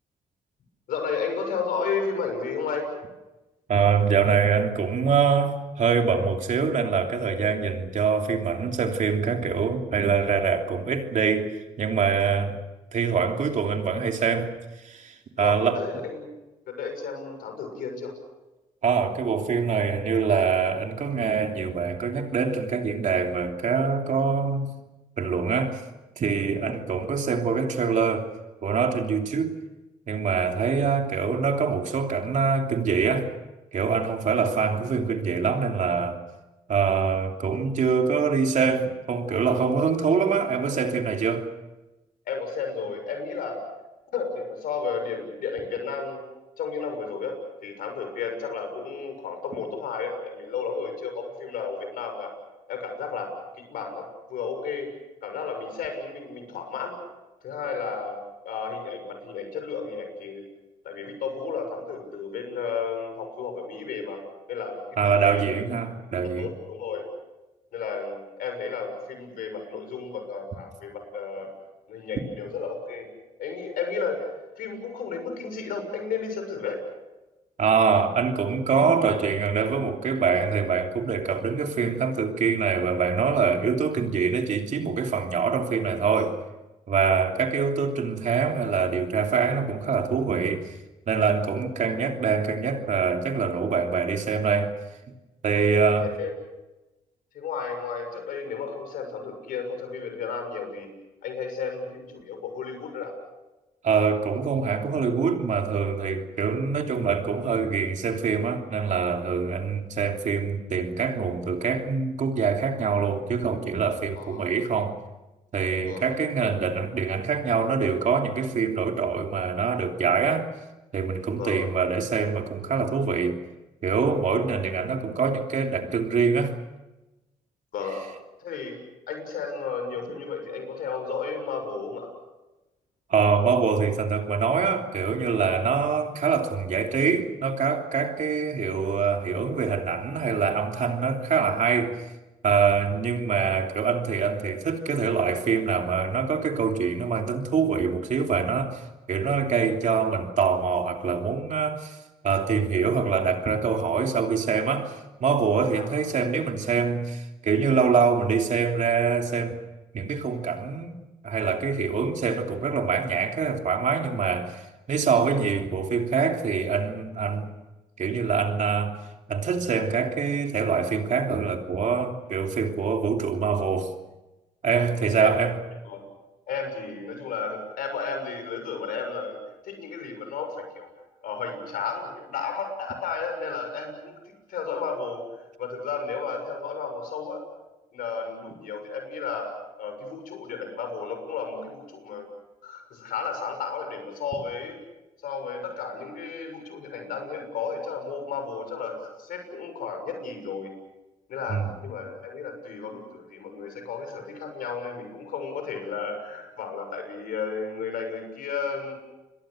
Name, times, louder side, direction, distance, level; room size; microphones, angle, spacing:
voice 1, 0.9-2.9 15.4-16.3 16.7-18.1 42.2-43.6 44.1-46.2 46.6-52.3 52.7-54.9 55.2-57.0 57.4-58.2 58.4-60.4 60.8-64.2 64.5-65.6 66.4-67.0 67.7-71.5 71.9-73.1 73.4-74.3 74.6-76.8 95.5-95.6 96.0-96.3 97.3-100.9 101.2-103.1 114.2-114.4 115.9-116.1 121.4-121.6 127.7-128.0 128.4-128.8 129.1-132.1 155.7-155.9 174.7-174.9 175.2-175.3 175.8-176.0 176.5-180.9 181.2-187.4 187.9-189.5 189.8-192.3 192.6-194.8 195.2-200.7 201.3-208.9, left 5 dB, 80° left, 6.7 m, -33 dB
voice 2, 3.7-12.6 12.9-14.5 14.8-15.8 18.8-24.7 25.2-25.8 26.2-28.3 28.6-29.6 30.1-33.3 33.7-36.2 36.7-41.5 65.0-66.5 77.6-86.4 86.9-90.7 91.1-94.7 95.4-96.1 103.8-115.0 115.5-120.5 120.9-123.4 123.8-126.6 133.1-142.0 142.4-148.8 149.1-152.0 152.2-154.9 155.2-159.6 159.9-161.0 161.2-164.6 164.9-167.5 168.0-169.0 169.3-173.9 174.6-175.6 201.5-201.7, right 6 dB, 60° right, 3.1 m, -24 dB
29.5 x 22.0 x 6.6 m
cardioid pair, 70°, 14 cm